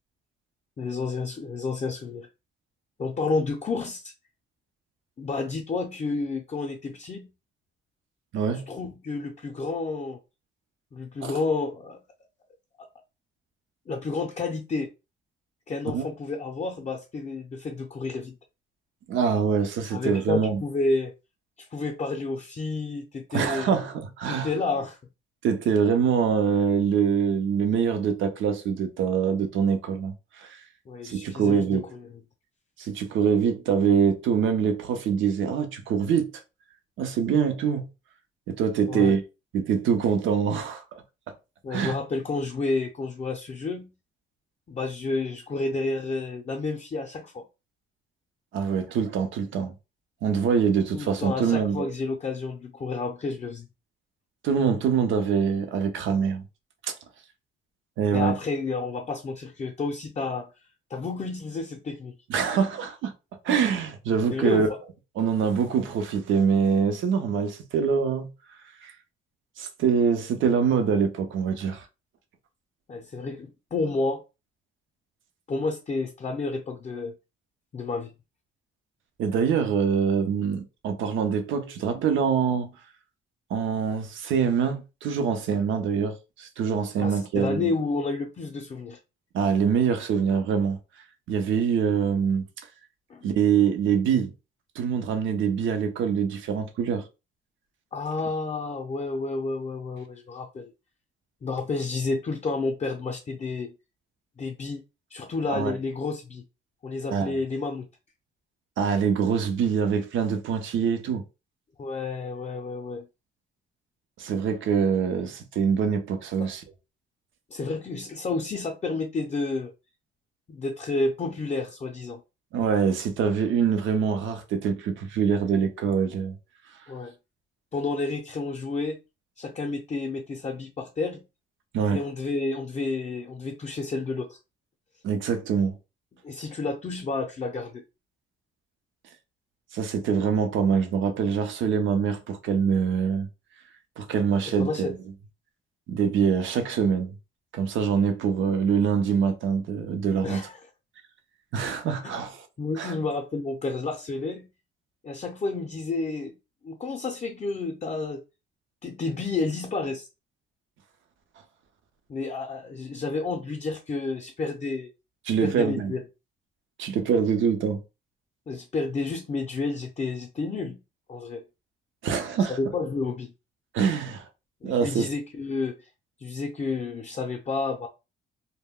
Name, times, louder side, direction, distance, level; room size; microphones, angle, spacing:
voice 1, 0.8-2.3 3.0-4.1 5.2-7.3 8.7-10.2 10.9-12.0 13.9-14.9 15.7-18.4 19.9-21.1 21.6-23.7 24.3-25.0 30.9-32.0 38.9-39.1 41.6-43.9 44.7-47.4 50.9-53.7 58.1-60.5 60.9-62.2 64.3-64.7 72.9-74.2 75.5-77.2 77.7-78.1 87.0-89.0 93.1-93.2 97.9-100.7 101.4-103.7 104.4-104.8 105.1-106.4 106.8-107.9 111.8-113.1 116.4-116.5 117.5-119.7 120.5-122.2 126.9-127.1 127.7-129.0 129.4-131.2 131.9-134.4 136.2-137.8 144.4-144.9 150.2-150.6 152.6-154.5 155.0-156.4 156.6-158.2 158.8-160.1 162.1-164.9 165.4-166.0 168.5-170.8 171.1-171.4 172.5-173.3 174.6-175.9 176.2-177.9, left 3 dB, 35° left, 0.5 m, -30 dB
voice 2, 8.3-8.7 11.2-11.3 15.9-16.1 19.1-20.6 23.3-24.5 25.4-30.6 31.0-31.9 32.8-36.3 37.0-37.9 38.5-39.2 39.5-41.0 41.7-41.9 48.5-49.7 50.2-51.9 54.4-56.4 56.8-56.9 58.0-58.4 62.3-63.1 63.4-64.7 65.2-68.3 68.8-68.9 69.6-71.9 79.2-82.7 83.5-87.7 89.3-90.8 91.3-92.5 93.2-94.3 94.8-97.1 105.5-105.7 107.1-107.4 108.8-111.2 114.2-116.6 122.5-126.3 131.7-132.0 135.0-135.8 139.7-143.3 144.0-145.0 145.9-147.1 147.5-150.4 151.5-152.4 152.8-152.9 165.3-165.9 166.8-167.8 172.0-172.6 173.7-174.3 174.6-175.1, right 6 dB, 80° right, 0.6 m, -24 dB
2.2 x 2.1 x 3.5 m
cardioid pair, 90°, 20 cm